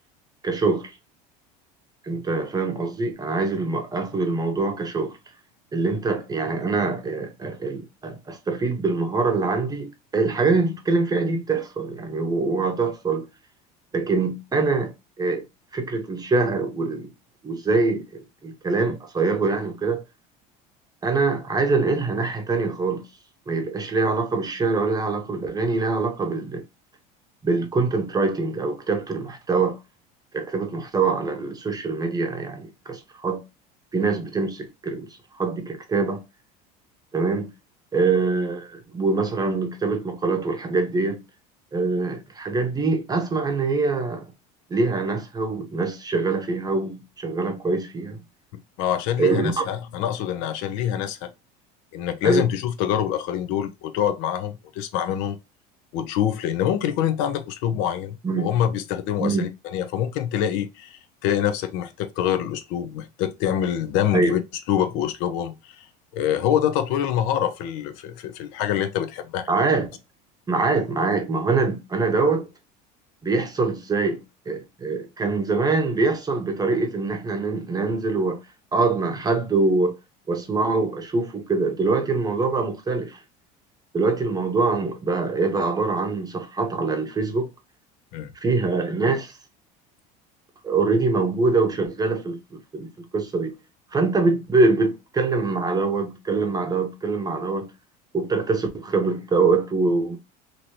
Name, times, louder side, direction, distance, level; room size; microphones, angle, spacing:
voice 1, 0.4-0.9 2.0-5.2 5.7-13.3 13.9-14.9 15.2-15.5 15.7-17.1 17.4-20.0 21.0-23.1 23.5-26.6 27.4-29.8 30.3-33.4 33.9-36.2 37.1-37.5 37.9-41.2 41.7-44.2 44.7-48.2 49.2-49.7 52.2-52.5 58.2-58.5 59.2-59.5 64.1-64.3 69.5-69.9 70.5-72.5 73.2-78.4 78.7-79.9 80.3-83.2 83.9-87.5 88.3-89.3 90.6-93.5 93.9-97.7 98.1-100.2, right 3 dB, 20° right, 0.8 m, -24 dB
voice 2, 48.8-51.3 51.9-55.4 55.9-64.4 64.7-65.9 66.1-69.5 88.1-88.3, left 10 dB, 70° left, 0.6 m, -25 dB
3.0 x 2.7 x 2.8 m
supercardioid pair, 105°, 20 cm